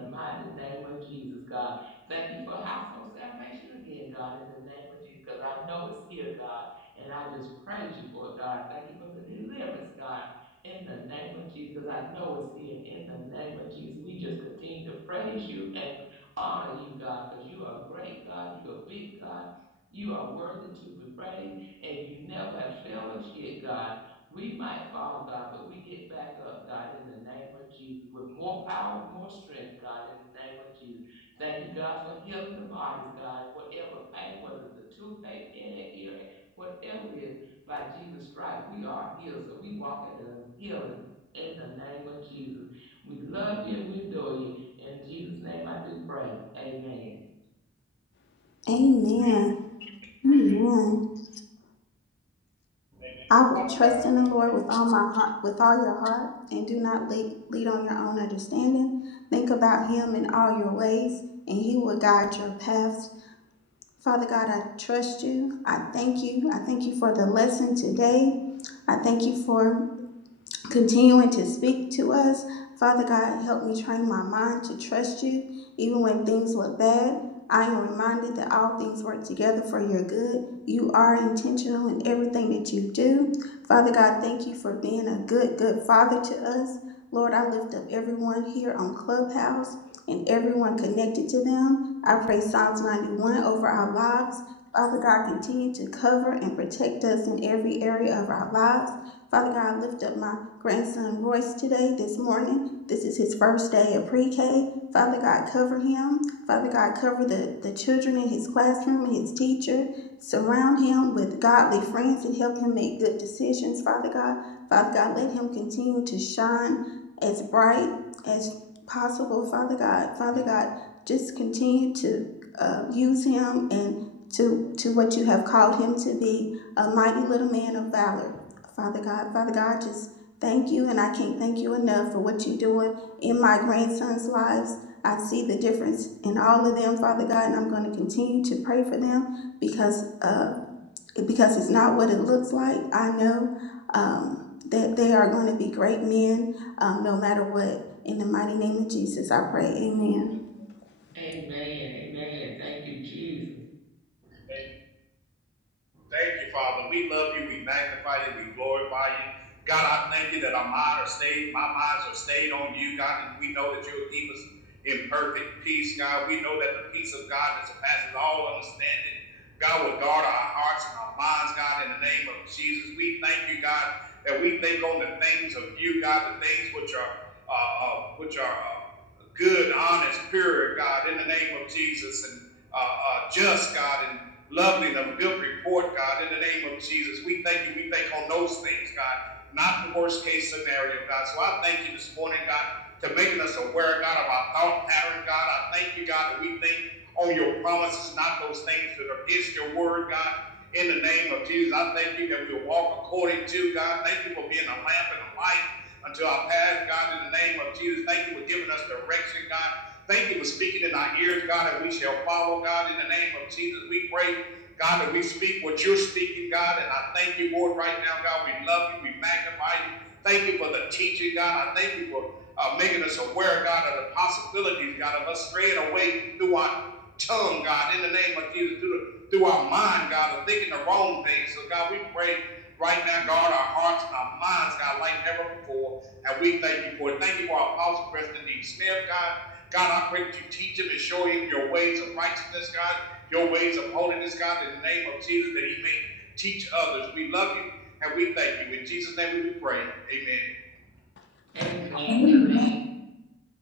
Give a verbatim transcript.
mighty name of Jesus, God. Thank you for household salvation again, God, in the name of Jesus, because I know it's here, God, and I just praise you for it, God. Thank you for the deliverance, God, in the name of Jesus, because I know it's here, in the name of Jesus. We just continue to praise you and honor you, God, because you are a great God. You are a big God. You are worthy to be praised, and you never have failed us yet, God. We might fall, God, but we get back up, God, in the name of Jesus, with more power, more strength, God, in the name of Jesus. Thank you, God, for healing the bodies, God, whatever pain, whether it's a toothache, headache, earache, whatever it is, by Jesus' stripes, we are healed. So we walk in the healing in the name of Jesus. We love you and we adore you. In Jesus' name I do pray. Amen. Amen. Amen. I will trust in the Lord with all my heart, with all your heart, and do not lead, lead on your own understanding. Think about him in all your ways, and he will guide your paths. Father God, I trust you. I thank you. I thank you for the lesson today. I thank you for continuing to speak to us. Father God, help me train my mind to trust you, even when things look bad. I am reminded that all things work together for your good. You are intentional in everything that you do. Father God, thank you for being a good, good Father to us. Lord, I lift up everyone here on Clubhouse and everyone connected to them. I pray Psalms ninety-one over our lives. Father God, continue to cover and protect us in every area of our lives. Father God, I lift up my grandson Royce today, this morning. This is his first day of pre-K. Father God, cover him. Father God, cover the, the children in his classroom and his teacher. Surround him with godly friends and help him make good decisions, Father God. Father God, let him continue to shine as bright as possible, Father God. Father God, just continue to uh, use him and to, to what you have called him to be, a mighty little man of valor. Father God, Father God, just thank you, and I can't thank you enough for what you're doing in my grandsons' lives. I see the difference in all of them, Father God, and I'm going to continue to pray for them because uh, because it's not what it looks like. I know um, that they are going to be great men, um, no matter what. In the mighty name of Jesus, I pray. Amen. Amen. Amen. Thank you, Jesus. Thank you, Father. We love you. We magnify you. We glorify you. God, I thank you that our minds are stayed, my minds are stayed on you, God, and we know that you'll keep us in perfect peace, God. We know that the peace of God that surpasses all understanding, God, will guard our hearts and our minds, God, in the name of Jesus. We thank you, God, that we think on the things of you, God, the things which are uh, uh, which are uh, good, honest, pure, God, in the name of Jesus, and uh, uh, just, God, and lovely and of good report, God, in the name of Jesus. We thank you. We think on those things, God, not the worst case scenario, God. So I thank you this morning, God, to making us aware, God, of our thought pattern, God. I thank you, God, that we think on your promises, not those things that are against your word, God, in the name of Jesus. I thank you that we'll walk according to, God. Thank you for being a lamp and a light unto our path, God, in the name of Jesus. Thank you for giving us direction, God. Thank you for speaking in our ears, God, and we shall follow, God, in the name of Jesus. We pray, God, that we speak what you're speaking, God, and I thank you for it right now, God. We love you. We magnify you. Thank you for the teaching, God. I thank you for uh, making us aware, God, of the possibilities, God, of us straying away through our tongue, God, in the name of Jesus, through, the, through our mind, God, of thinking the wrong things. So, God, we pray right now, guard our hearts and our minds, God, like never before, and we thank you for it. Thank you for our Apostle Preston D. Smith, God. God, I pray that you teach him and show him your ways of righteousness, God, your ways of holiness, God, in the name of Jesus, that he may teach others. We love you and we thank you. In Jesus' name we pray. Amen. Amen. Amen.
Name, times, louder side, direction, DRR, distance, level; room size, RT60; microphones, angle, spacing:
voice 1, 0.0-19.5 19.9-34.7 35.0-41.0 41.3-47.2 151.1-153.6 251.5-252.7, equal, 85° right, -4 dB, 1.3 m, -38 dB
voice 2, 48.7-49.5 50.2-51.0 53.3-58.9 59.3-61.1 61.5-62.9 64.1-68.3 68.9-69.9 70.6-75.4 75.8-77.2 77.5-80.4 80.7-83.3 83.7-86.7 87.1-89.7 90.1-94.2 94.7-98.9 99.3-100.4 100.6-102.6 102.9-104.7 104.9-106.2 106.5-109.9 110.3-114.4 114.7-116.8 117.2-117.9 118.2-118.5 118.9-120.7 121.1-122.2 122.5-123.9 124.3-126.5 126.8-128.4 128.8-130.0 130.4-132.9 133.2-134.6 135.0-139.3 139.6-140.6 141.2-144.4 144.7-147.8 148.0-150.4 252.1-252.7, left 4 dB, 60° left, 6 dB, 0.4 m, -23 dB
voice 3, 53.6-54.0 154.5-154.6 156.1-159.2 159.7-164.4 164.8-167.5 167.8-173.9 174.2-177.1 177.5-178.8 179.4-182.4 182.7-184.2 184.5-189.2 189.5-192.6 193.0-196.8 197.1-200.3 200.7-202.8 203.1-205.6 206.0-209.7 210.1-214.3 214.8-219.9 220.2-222.2 222.6-226.7 227.2-229.0 229.3-232.4 232.8-235.9 236.2-246.0 246.4-247.7 248.0-250.4, right 1 dB, 20° right, 0 dB, 0.7 m, -27 dB
4.6 x 2.8 x 2.8 m, 0.91 s
head